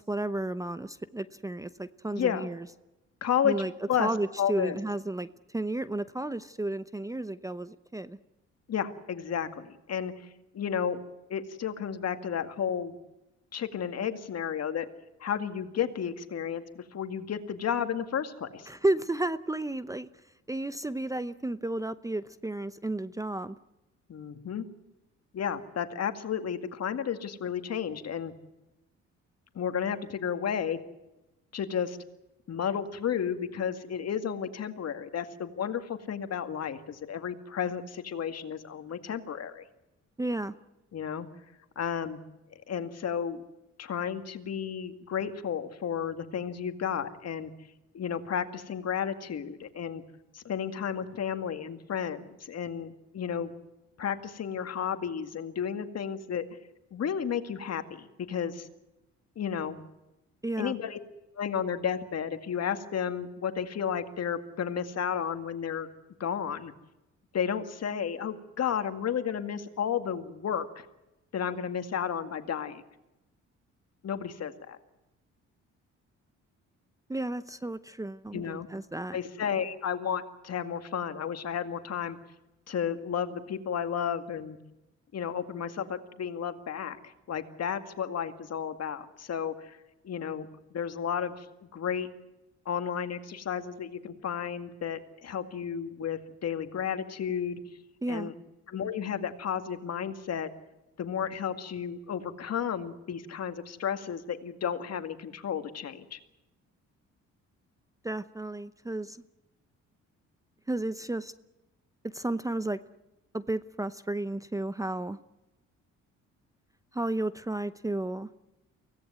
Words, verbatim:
whatever amount of sp- experience, like tons of Yeah, years. When college like a plus college all student this. hasn't like ten years when a college student ten years ago was a kid. Yeah, exactly. And, you know, it still comes back to that whole chicken and egg scenario that how do you get the experience before you get the job in the first place? Exactly. Like it used to be that you can build up the experience in the job. hmm Yeah, that's absolutely. The climate has just really changed, and we're going to have to figure a way to just muddle through because it is only temporary. That's the wonderful thing about life is that every present situation is only temporary, Yeah. you know? Um, and so trying to be grateful for the things you've got and, you know, practicing gratitude and spending time with family and friends and, you know, practicing your hobbies and doing the things that really make you happy because, you know, Yeah. anybody lying on their deathbed, if you ask them what they feel like they're going to miss out on when they're gone, they don't say, "Oh God, I'm really going to miss all the work that I'm going to miss out on by dying." Nobody says that, Yeah, that's so true. you Nobody know. says They that. say, "I want to have more fun. I wish I had more time to love the people I love and, you know, open myself up to being loved back." Like that's what life is all about. So, you know, there's a lot of great online exercises that you can find that help you with daily gratitude. Yeah. And the more you have that positive mindset, the more it helps you overcome these kinds of stresses that you don't have any control to change. Definitely. Cause, cause it's just it's sometimes like a bit frustrating too how how you'll try to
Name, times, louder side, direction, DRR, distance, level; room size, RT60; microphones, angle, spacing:
voice 1, 0.0-2.6 3.4-3.7 4.0-8.2 18.7-20.1 20.5-23.6 40.2-40.5 60.4-60.8 77.1-79.2 98.0-98.3 108.0-109.2 110.7-111.3 112.0-112.8 113.3-115.2 116.9-118.3, right 2 dB, 10° right, 15 dB, 0.7 m, -32 dB
voice 2, 2.1-2.5 3.2-3.6 3.9-4.1 4.4-4.8 8.7-10.3 10.5-11.0 11.3-13.0 13.5-14.9 15.2-18.7 24.1-24.6 25.3-28.3 29.5-30.8 31.5-32.0 32.5-39.6 40.9-41.3 41.8-42.2 42.7-43.4 43.8-47.5 47.9-50.0 50.3-53.5 54.0-56.4 56.9-58.7 59.4-59.8 60.6-61.0 61.4-65.9 66.2-66.7 67.3-70.9 71.3-72.8 74.0-74.8 78.3-78.7 79.1-82.2 82.7-84.6 85.1-89.8 90.0-92.1 92.7-97.6 98.1-98.3 98.7-100.5 101.0-106.2, left 8 dB, 55° left, 9 dB, 2.1 m, -32 dB
24.0 x 17.5 x 9.4 m, 0.97 s
cardioid pair, 90°, 30 cm